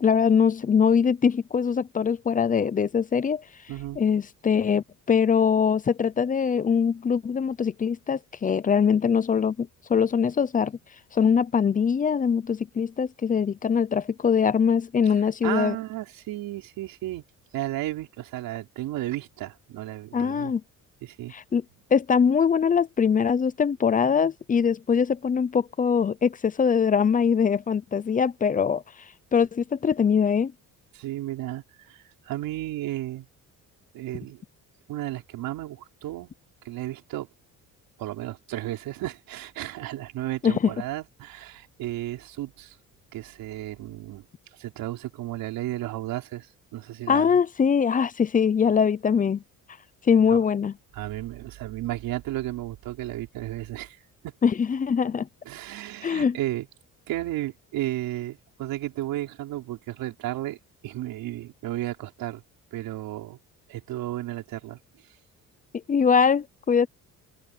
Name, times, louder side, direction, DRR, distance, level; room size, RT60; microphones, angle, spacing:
voice 1, 0.0-3.4 4.0-10.7 11.1-15.7 20.1-20.6 21.3-21.6 21.9-28.8 29.3-30.5 40.4-40.6 47.1-49.4 50.1-50.7 54.4-55.3 56.0-56.4 65.9-66.9, left 6 dB, 25° left, 0.6 m, -22 dB
voice 2, 3.7-4.0 15.4-17.2 17.5-20.5 21.0-21.3 30.9-33.3 33.9-34.4 34.9-36.3 36.6-37.3 38.0-42.8 43.1-44.2 44.6-47.4 50.1-50.4 50.9-54.3 55.4-56.7 57.1-60.6 60.8-62.4 62.7-63.4 63.7-64.8, right 15 dB, 90° right, 4.7 m, -33 dB
open air
cardioid pair, 130°, 33 cm